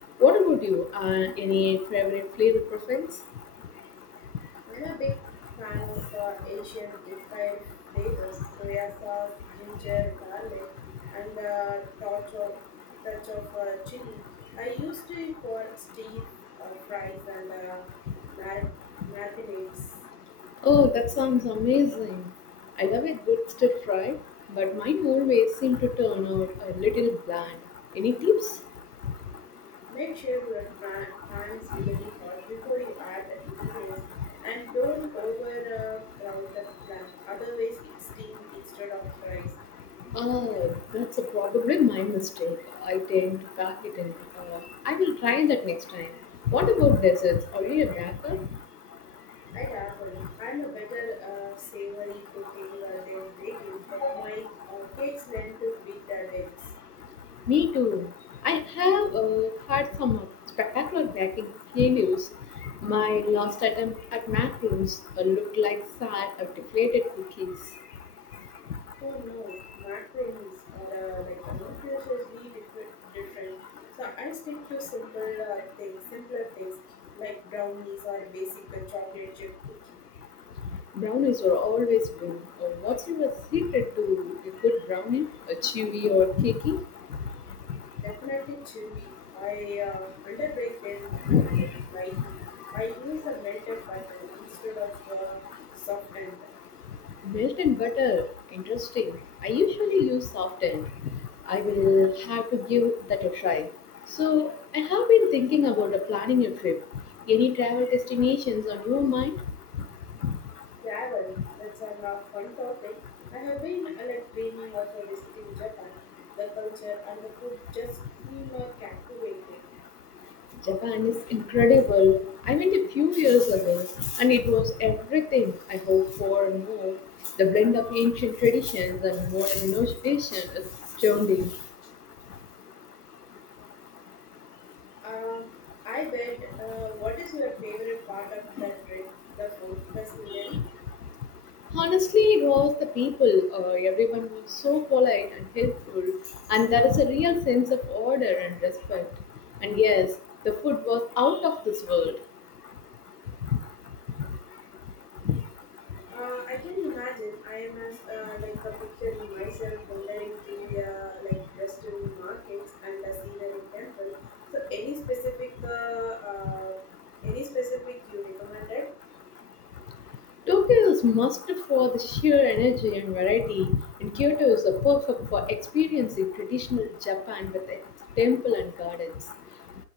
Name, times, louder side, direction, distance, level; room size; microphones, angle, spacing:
voice 1, 0.2-2.6 2.9-3.1 20.6-22.2 22.8-23.4 23.6-24.1 24.6-27.5 28.0-28.4 31.7-31.8 40.2-42.5 42.8-43.7 44.0-44.1 44.5-44.6 44.9-46.1 46.5-48.4 57.5-58.0 58.4-60.2 60.6-61.5 61.7-62.2 62.8-65.8 66.0-66.5 66.7-67.0 67.4-67.5 81.0-82.3 82.6-84.3 84.9-85.2 85.6-86.8 91.3-91.7 97.3-98.3 98.7-99.1 99.4-100.8 101.5-103.6 104.2-106.8 107.3-109.3 110.2-110.3 120.7-122.2 122.5-123.9 124.2-126.9 127.4-130.4 131.0-131.5 140.5-140.6 141.7-145.3 145.6-146.1 146.5-149.0 149.6-150.1 150.5-152.1 155.3-155.4 170.5-173.7 174.0-175.0 175.3-177.8 178.2-179.1, left 6 dB, 65° left, 1.7 m, -24 dB
voice 2, 4.7-5.1 5.6-7.6 7.9-10.7 11.1-12.5 13.0-14.2 14.6-15.7 15.9-16.2 16.6-17.8 18.3-18.7 19.0-19.7 29.9-33.9 34.4-37.9 38.1-39.5 49.5-56.5 69.0-73.5 74.0-76.7 77.1-79.5 79.9-80.0 88.0-91.6 91.9-92.3 92.7-95.4 95.8-96.5 105.6-105.9 110.8-111.3 111.6-112.9 113.3-116.0 116.4-117.9 118.2-119.6 135.0-135.5 135.8-139.0 139.4-140.6 156.1-158.7 159.0-164.1 164.5-166.8 167.2-168.9, left 4 dB, 10° left, 1.6 m, -35 dB
14.0 x 8.6 x 3.4 m
hypercardioid pair, 165°, 49 cm